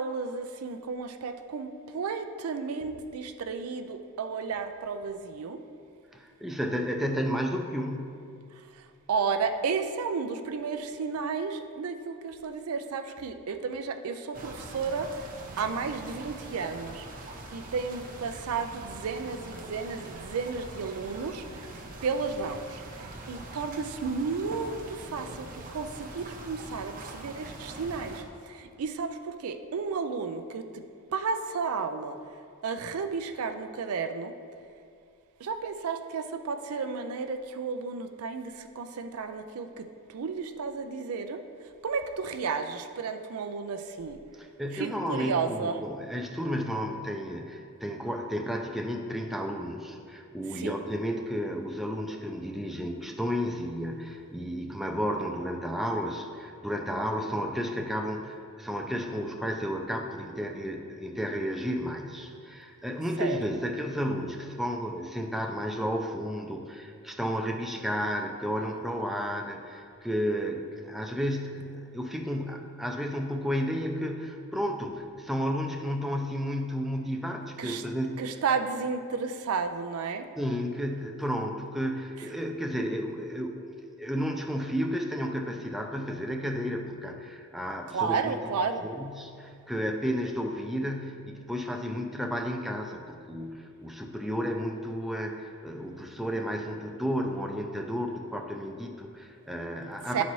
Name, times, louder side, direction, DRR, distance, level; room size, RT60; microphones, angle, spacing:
voice 1, 0.0-5.6 8.7-15.3 15.6-21.4 22.0-30.7 31.1-32.2 32.6-34.3 35.4-41.4 41.8-44.2 44.7-45.8 50.5-50.8 63.2-63.4 77.6-77.8 78.2-80.3 87.9-88.9 100.1-100.2, right 5 dB, 90° right, 7 dB, 0.4 m, -33 dB
voice 2, 6.1-8.2 44.4-78.2 80.4-88.4 88.8-100.2, equal, ahead, 2 dB, 0.4 m, -32 dB
sound 1, 14.3-28.2, right 2 dB, 40° right, 0.7 m, -43 dB
10.5 x 4.0 x 3.1 m, 2.4 s
head